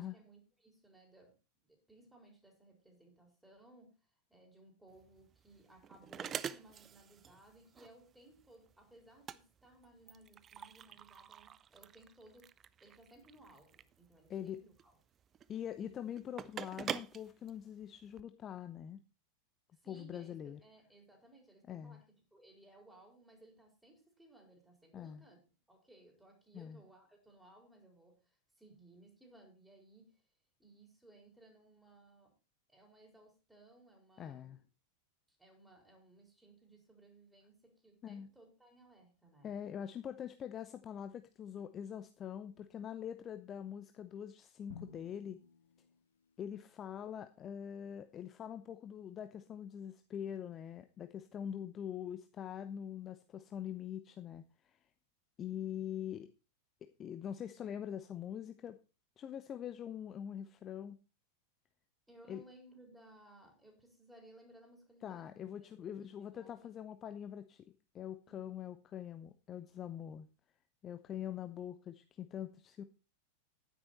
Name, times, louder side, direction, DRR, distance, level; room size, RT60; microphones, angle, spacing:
voice 1, 0.0-1.3 1.6-3.9 4.3-12.5 12.8-15.0 15.8-15.9 19.7-22.0 22.3-30.2 30.6-32.3 32.7-34.6 35.4-39.6 62.1-65.3 65.6-66.7 68.3-68.7, right 1 dB, 5° right, 2 dB, 4.7 m, -61 dB
sound 1, 4.9-18.2, right 9 dB, 25° right, 0.5 m, -47 dB
voice 2, 15.5-19.0 19.9-20.6 21.7-22.0 24.9-25.3 26.5-26.8 34.2-34.6 38.0-38.3 39.4-45.4 46.4-54.4 55.4-56.3 56.8-58.8 59.2-61.0 62.3-62.4 65.0-67.7 67.9-70.3 70.8-72.8, left 9 dB, 25° left, 10 dB, 0.7 m, -44 dB
Drum, 44.7-46.7, left 8 dB, 60° left, 1.3 m, -54 dB
11.0 x 10.0 x 4.2 m, 0.31 s
figure-of-eight pair, 90°, 0 cm